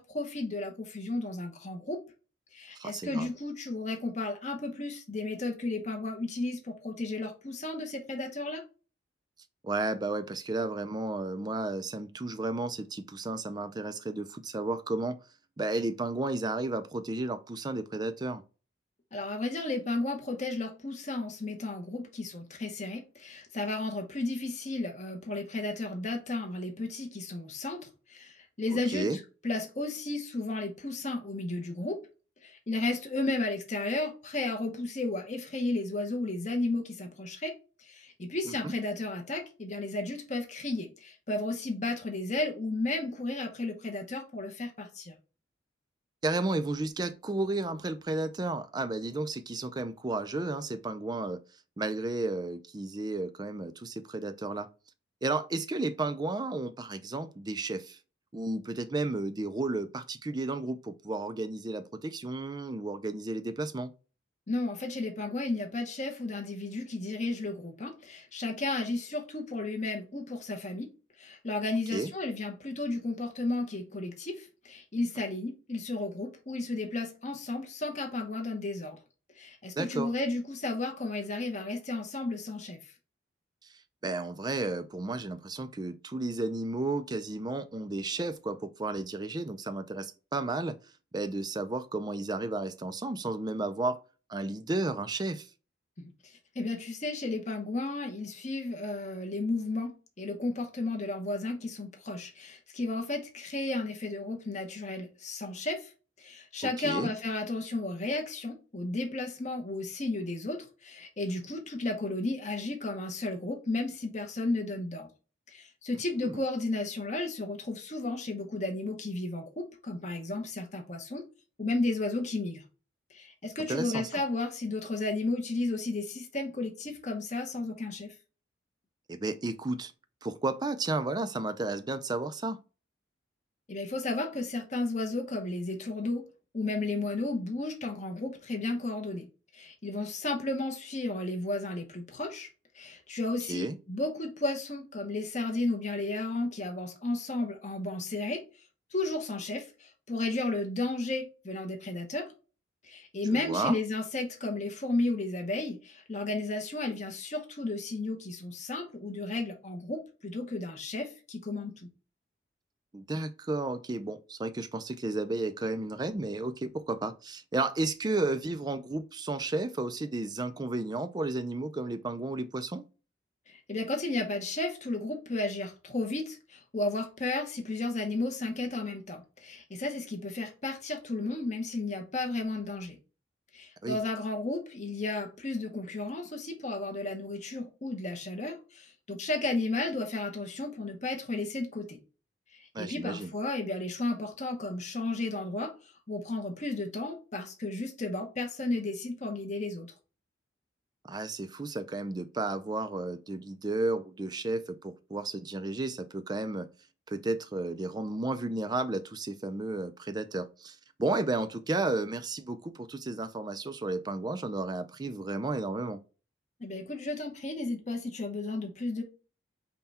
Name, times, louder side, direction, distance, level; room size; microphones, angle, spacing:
voice 1, 0.0-2.0 2.5-8.6 19.1-29.1 29.4-32.0 32.4-45.1 64.5-70.9 71.2-79.0 79.3-82.9 96.0-105.9 106.2-115.1 115.5-121.2 121.6-122.6 123.1-128.1 133.7-136.2 136.5-139.3 139.5-142.5 142.7-148.4 148.9-152.3 152.8-161.9 173.5-183.0 183.5-192.0 192.5-199.9 216.6-219.0, left 2 dB, 35° left, 0.9 m, -33 dB
voice 2, 2.7-3.3 9.6-15.2 15.6-18.4 28.7-29.2 38.4-38.7 46.2-51.4 51.8-54.7 55.2-58.0 58.3-63.9 71.9-72.1 79.8-80.1 83.6-90.8 91.1-94.0 94.3-95.5 106.6-107.1 116.2-116.4 123.7-124.2 129.1-129.9 130.2-132.6 143.5-143.8 153.3-153.8 162.9-172.9 183.8-184.0 192.7-193.3 201.0-206.7 207.1-216.0, right 2 dB, 20° right, 0.4 m, -33 dB
5.5 x 2.3 x 4.1 m
head